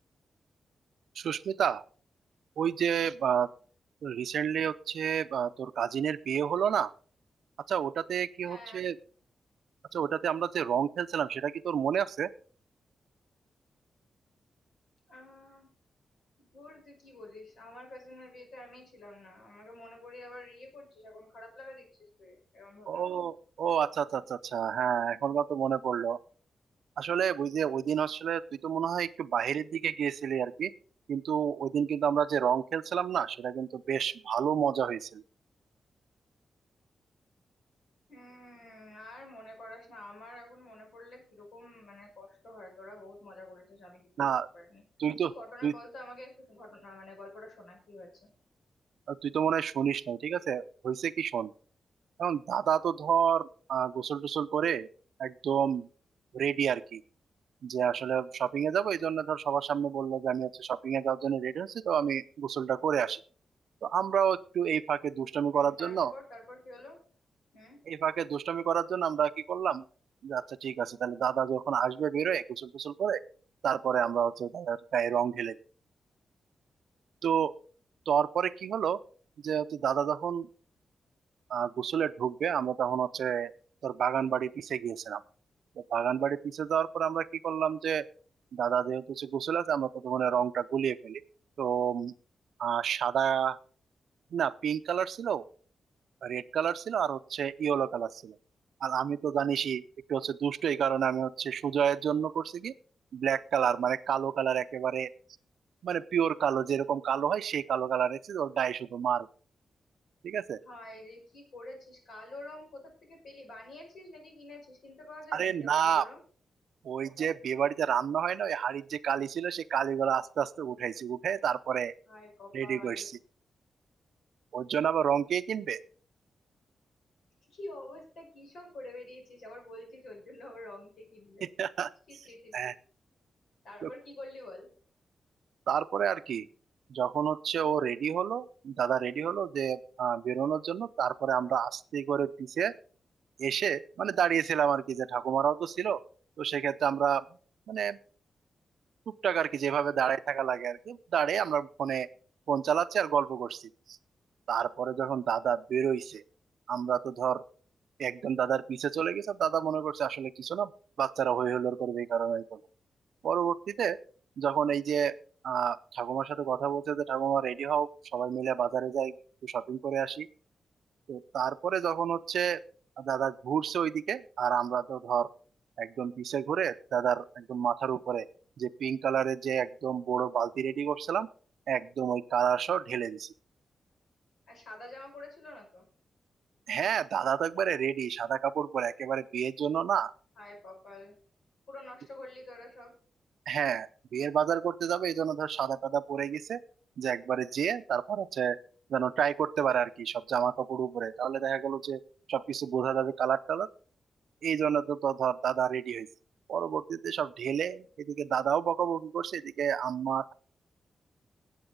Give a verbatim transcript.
সুস্মিতা, ওই যে রিসেন্টলি হচ্ছে বা, তোর কাজিনের বিয়ে হলো না? আচ্ছা ওটাতে কি হচ্ছে? হ্যাঁ। আচ্ছা ওটাতে আমরা যে রং খেলছিলাম সেটা কি তোর মনে আছে? আহ ভুল, তুই কি বলিস? আমার কাজিনের বিয়েতে আমি ছিলাম না, আমাকে মনে করি আবার ইয়ে করছিস, এখন খারাপ লাগা দিচ্ছিস তুই এরকম ও, ভাবে। ও আচ্ছা আচ্ছা আচ্ছা আচ্ছা, হ্যাঁ এখনকার তো মনে পড়লো। আসলে ওই যে ওই দিন আসলে তুই তো মনে হয় একটু বাইরের দিকে গিয়েছিলি আর কি। কিন্তু ওই দিন কিন্তু আমরা যে রং খেলছিলাম না, সেটা কিন্তু বেশ ভালো মজা হয়েছিল। হুম, আর মনে করাস না, আমার এখন মনে পড়লে কিরকম মানে কষ্ট হয়। তোরা বহুত মজা করেছিস, আমি কিছু না, করতে পারিনি। তুই তো কি ঘটনা তুই বলতো আমাকে একটু, ঘটনা মানে গল্পটা শোনা, কি হয়েছে? তুই তো মনে হয় শুনিস না, ঠিক আছে। হয়েছে কি শোন। এখন দাদা তো ধর আহ, গোসল টোসল করে একদম রেডি আর কি, যে আসলে শপিং এ যাবো, এই জন্য ধর সবার সামনে বললো যে আমি হচ্ছে শপিং এ যাওয়ার জন্য রেডি হচ্ছি, তো আমি গোসলটা করে আসি। তো আমরাও একটু এই ফাঁকে দুষ্টামি হুম, করার জন্য তারপর তারপর কি হলো? হুম। এই ফাঁকে দুষ্টামি করার জন্য আমরা কি করলাম, যে আচ্ছা ঠিক আছে, তাহলে দাদা যখন আসবে বেরোয় গোসল টোসল করে, তারপরে আমরা হচ্ছে দাদার গায়ে রং ঢেলে দিই। তো তারপরে কি হলো, যে হচ্ছে দাদা যখন আহ, গোসলে ঢুকবে, আমরা তখন হচ্ছে তোর বাগান বাড়ি পিছে গিয়েছিলাম। তো বাগান বাড়ি পিছে যাওয়ার পর আমরা কি করলাম, যে দাদা যেহেতু হচ্ছে গোসল আছে, আমরা ততক্ষণে রংটা গুলিয়ে ফেলি। তো উম, আহ, সাদা, না পিঙ্ক কালার ছিল, রেড কালার ছিল, আর হচ্ছে ইয়েলো কালার ছিল। আর আমি তো জানিসই একটু হচ্ছে দুষ্ট, এই কারণে আমি হচ্ছে সুজয়ের জন্য করছি কি ব্ল্যাক কালার, মানে কালো কালার একেবারে, মানে পিওর কালো, যেরকম কালো হয় সেই কালো কালার রেখেছি, ওর গায়ে শুধু মার। ঠিক আছে। হায় রে, কি করেছিস? কালো রং কোথা থেকে পেলি? বানিয়েছিস নাকি কিনেছিস? কিনতে পাওয়া যায় আরে নাকি না, আবার কালো রং? ওই যে বিয়ে বাড়িতে রান্না হয় না, ওই হাড়ির যে কালি ছিল, সেই কালিগুলো আস্তে আস্তে উঠাইছি, উঠে তারপরে হায় রেডি কপাল! করছি। ওর জন্য আবার রং কে কিনবে? কি অবস্থা, কি সব করে বেরিয়েছিস, আবার বলছিস ওর জন্য আবার রংকে কিনবে? ছি ছি ছি ছি। হ্যাঁ, তো তারপর কি করলি বল? তারপরে আর কি, যখন হচ্ছে ও রেডি হলো, দাদা রেডি হলো যে আহ, বেরোনোর জন্য, তারপরে আমরা আস্তে করে পিছে এসে মানে দাঁড়িয়েছিলাম আর কি, যে ঠাকুমারাও তো ছিল। তো সেক্ষেত্রে আমরা মানে টুকটাক আর কি, যেভাবে দাঁড়ায় থাকা লাগে আর কি, দাঁড়িয়ে আমরা ফোনে ফোন চালাচ্ছি আর গল্প করছি। তারপরে যখন দাদা বেরোইছে, আমরা তো ধর একদম দাদার পিছে চলে গেছে, দাদা মনে করছে আসলে কিছু না, বাচ্চারা হই হুল্লোড় করবে এই কারণে এই করবে। পরবর্তীতে যখন এই যে আহ ঠাকুমার সাথে কথা বলছে যে ঠাকুমা রেডি হও, সবাই মিলে বাজারে যাই, একটু শপিং করে আসি। তো তারপরে যখন হচ্ছে দাদা ঘুরছে ওইদিকে, আর আমরা তো ধর একদম পিছে ঘুরে দাদার একদম মাথার উপরে যে পিঙ্ক কালারের যে একদম বড় বালতি রেডি করছিলাম, একদম ওই কালার সহ ঢেলে দিছি। আর সাদা জামা পরেছিল না তো? হ্যাঁ, দাদা তো একবারে রেডি, সাদা কাপড় পরে, একেবারে বিয়ের জন্য না। হায় কপাল! পুরো নষ্ট করলি তোরা সব। হ্যাঁ, বিয়ের বাজার করতে যাবে এই জন্য ধর সাদা টাদা পরে গেছে, যে একবারে যেয়ে তারপর হচ্ছে যেন ট্রাই করতে পারে আর কি সব জামা কাপড় উপরে, তাহলে দেখা গেল যে সবকিছু বোঝা যাবে কালার টালার। এই জন্য তো তো ধর দাদা রেডি হয়েছে। পরবর্তীতে সব ঢেলে, এদিকে দাদাও বকাবকি করছে, এদিকে আম্মা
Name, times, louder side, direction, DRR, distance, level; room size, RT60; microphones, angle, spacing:
voice 1, 1.2-1.8 2.6-3.5 4.0-6.9 7.7-8.9 9.9-12.3 22.9-26.2 27.0-30.7 31.1-35.2 44.2-44.5 45.0-45.3 45.6-45.7 49.1-51.5 52.2-54.9 55.2-55.9 56.3-57.0 57.6-63.2 63.8-66.1 67.9-69.8 70.2-73.2 73.6-75.6 77.2-77.5 78.1-79.0 79.4-80.5 81.5-83.5 83.8-85.2 85.9-88.1 88.5-91.2 91.6-92.1 92.6-93.6 94.3-95.4 96.2-98.4 98.8-99.8 100.1-102.7 103.1-105.1 105.8-109.3 110.2-110.6 115.3-116.1 116.8-121.9 122.5-123.1 124.5-125.8 131.4-131.9 132.5-132.7 133.8-133.9 135.7-136.5 136.9-142.7 143.4-146.0 146.4-147.2 147.7-148.0 149.1-152.1 152.5-154.0 154.5-156.2 156.7-157.4 158.0-160.7 161.0-162.6 163.2-164.0 164.4-165.2 165.4-169.1 169.4-170.3 171.1-172.6 173.0-175.3 175.8-178.3 178.6-181.3 181.7-183.3 186.7-190.1 193.5-196.6 197.0-198.6 198.9-202.0 202.3-203.7 204.4-206.1 206.5-210.3, right 8 dB, 80° right, 14 dB, 0.5 m, -30 dB
voice 2, 8.4-8.9 15.1-15.7 16.4-23.0 38.1-44.8 45.2-48.3 65.5-67.0 67.5-67.8 110.6-116.2 122.1-123.1 127.5-131.5 132.1-132.7 133.6-134.7 184.5-185.9 190.4-191.1 191.7-192.9, left 1 dB, 70° left, 2 dB, 5.7 m, -48 dB
19.5 x 8.1 x 3.8 m, 0.42 s
cardioid pair, 95°, 0 cm